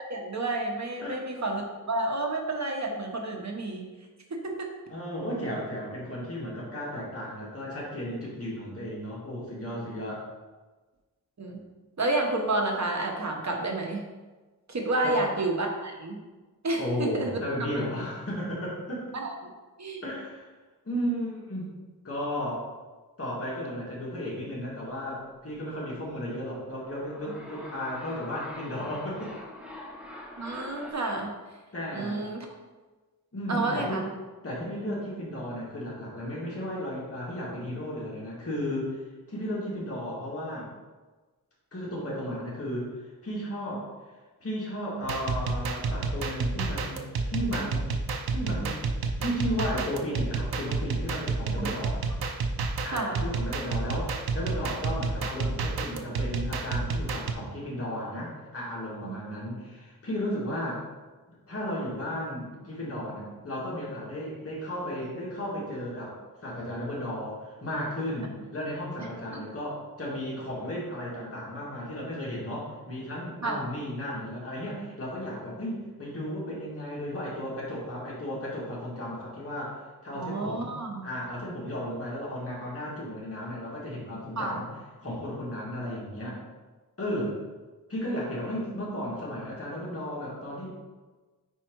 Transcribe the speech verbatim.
เห็นด้วยไม่ไม่มีความรู้สึกว่าเออไม่เป็นไรอยากเหมือนคนอื่นไม่มีเออโอ้ยแจ๋วแจ๋วเป็นคนที่เหมือนกับกล้าแตกต่างแล้วก็ชัดเจนในจุดยืนของตัวเองเนาะโอ้สุดยอดสุดยอดอืมแล้วอย่างคุณปอนะคะแอบถามกลับได้ไหมคิดว่าอยากอยู่บ้านไหน โอ้เรื่องนี้เหรอ อืมก็ต่อไปก็เหมือนอาจจะดูพระเอกนิดนึงนะแต่ว่าพี่ก็ไม่ค่อยมีข้อมูลอะไรเยอะหรอกนอกยกยกยกยกอ่านอกจากบ้านที่อินดอร์ อืมค่ะ แต่อืมอืมเอาว่าแต่ที่ไงคะแต่ที่พี่เลือกกริฟฟินดอร์เนี่ยคือหลักๆแล้วไม่ไม่ใช่ว่าเราอ่าพี่อยากเป็นฮีโร่หรืออะไรนะคือที่พี่เลือกกริฟฟินดอร์เพราะว่าคือตรงไปตรงมานะคือพี่ชอบพี่ชอบเอ่อสัตว์ตัวหนึ่งที่มันที่มันที่มันที่ชื่อว่าไอ้ตัวฟีนิกซ์นะครับไอ้ตัวฟีนิกซ์ที่มันเป็นของดัมเบิลดอร์อ่าชื่อขค่ะองดัมเบิลดอร์แล้วดัมเบิลดอร์ก็เหมือนกับอารมณ์ก็คือเหมือนกับเป็นอาจารย์ที่ปรึกษาของกริฟฟินดอร์นะอ่าอารมณ์ประมาณนั้น พี่เลยรู้สึกว่าถ้าเราอยู่บ้านกริฟฟินดอร์เนี่ยเราก็มีโอกาสได้ได้เข้าไปได้เข้าไปเจอกับศาสตราจารย์ดัมเบิลดอร์มากขึ้นแล้วในห้องศาสตราจารย์เนี่ยก็จะมีของเล่นอะไรต่างๆมากมายที่เราไม่เคยเห็นเนาะมีทั้งนู่นนี่ค่ะนั่นแล้วอะไรเงี้ยเราก็อยากแบบเอ้ยไปดูว่าเป็นยังไงโดยเฉพาะไอตัวกระจกอะไอตัวกระจกความทรงจำอะครับที่ว่าถ้าเอาอ๋อเส้นผมอ่าเอาเส้นผมหย่อนลงไปแล้วเราเอาหน้าเอาหน้าจุ่มลงไปในน้ำเนี่ยเราก็จะเห็นความทรงจค่ะำของคนคนนั้นอะไรอย่างเงี้ย เออพี่ก็อยากเห็นว่าเอ้ยเมื่อก่อนสมัยอาจารย์ดัมเบิลดอร์แบบตอนที่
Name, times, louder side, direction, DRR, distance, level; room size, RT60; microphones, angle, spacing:
voice 1, 0.1-3.9 4.3-4.7 11.4-11.6 12.0-14.0 14.7-16.2 16.6-17.4 19.1-19.3 19.8-20.0 30.4-31.3 31.9-32.5 33.5-34.0 51.6-51.7 52.9-53.2 59.0-59.2 69.3-69.4 73.4-73.6 80.1-81.1 84.4-84.6, right 2 dB, 50° right, 1 dB, 1.1 m, -30 dB
voice 2, 4.9-10.2 15.0-15.2 16.8-19.1 20.0-20.5 20.8-21.7 22.0-22.7 23.2-29.3 31.7-32.2 33.3-34.0 34.4-39.0 39.3-40.7 41.7-43.9 44.4-47.9 48.3-48.9 49.2-52.0 52.8-60.8 61.5-66.1 66.4-80.7 81.0-84.7 85.0-86.4 87.0-87.4 87.9-90.7, equal, 40° left, -6 dB, 1.9 m, -34 dB
sound 1, 26.6-30.9, left 1 dB, 5° right, 1.0 m, -44 dB
sound 2, 45.0-57.3, right 4 dB, 85° right, 0.6 m, -30 dB
4.9 x 4.5 x 4.6 m, 1.3 s
wide cardioid pair, 80°, 36 cm